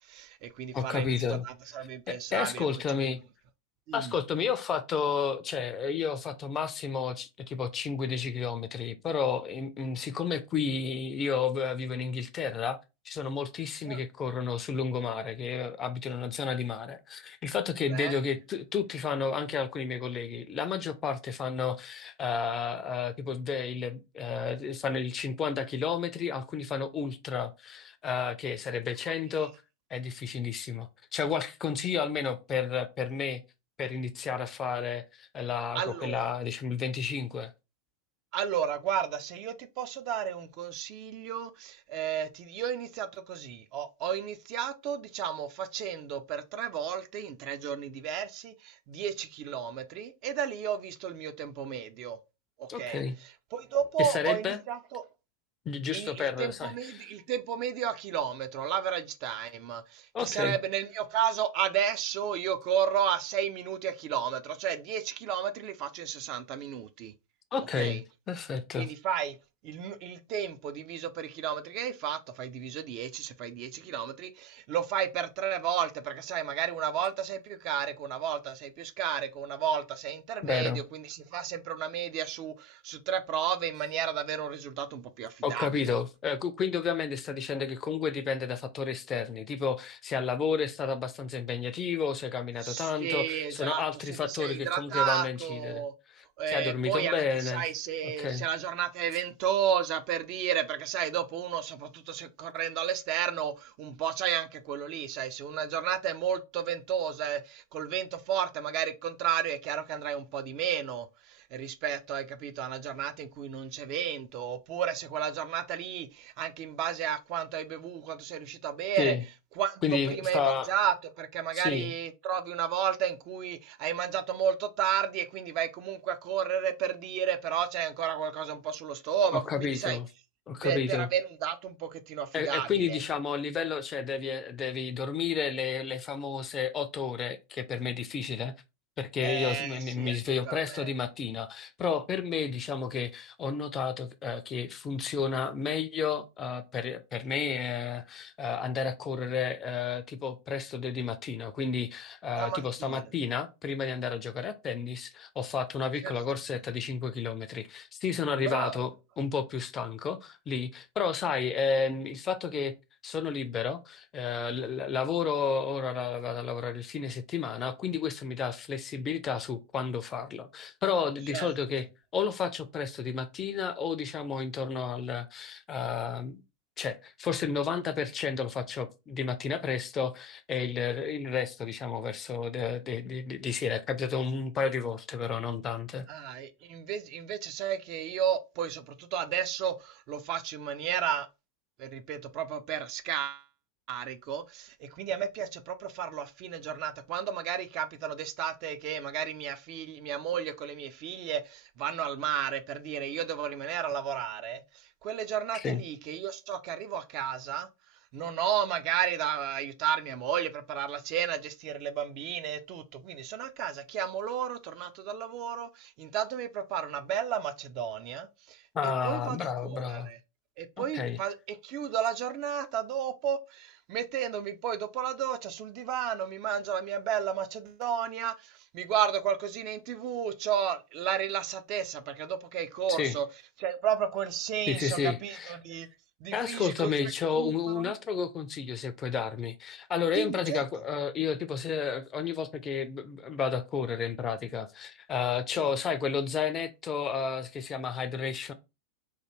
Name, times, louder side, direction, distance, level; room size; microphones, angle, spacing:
voice 1, 0.1-1.1 1.4-3.0 3.9-4.1 13.8-14.0 17.9-18.2 35.7-36.2 38.3-52.2 52.6-55.0 55.9-67.1 67.8-68.0 68.8-69.4 69.6-85.9 92.6-95.9 96.4-119.2 119.6-130.0 130.6-133.0 139.2-140.2 140.5-140.9 152.4-153.0 156.0-156.1 158.4-158.8 171.3-171.5 186.1-191.3 191.8-193.4 193.9-207.7 208.1-219.4 219.6-220.2 220.6-233.3 233.6-235.9 236.2-237.9 240.1-240.6 245.5-245.7, right 9 dB, 40° right, 0.4 m, -32 dB
voice 2, 0.7-1.4 2.1-3.2 3.9-12.8 13.1-29.5 29.9-33.4 33.8-37.5 52.7-53.1 54.0-54.6 55.7-57.0 60.1-60.6 67.5-68.0 68.3-68.9 80.4-80.8 85.4-95.8 96.2-97.6 98.0-98.4 119.0-119.2 119.8-120.7 121.5-121.9 129.3-130.1 130.5-131.1 132.3-138.5 139.0-162.7 163.0-171.9 172.1-176.4 176.8-186.1 205.5-205.8 218.7-220.1 220.8-221.2 232.9-233.1 234.7-235.5 236.3-248.5, left 6 dB, 25° left, 0.4 m, -32 dB
3.1 x 2.2 x 3.0 m
figure-of-eight pair, 90°, 0 cm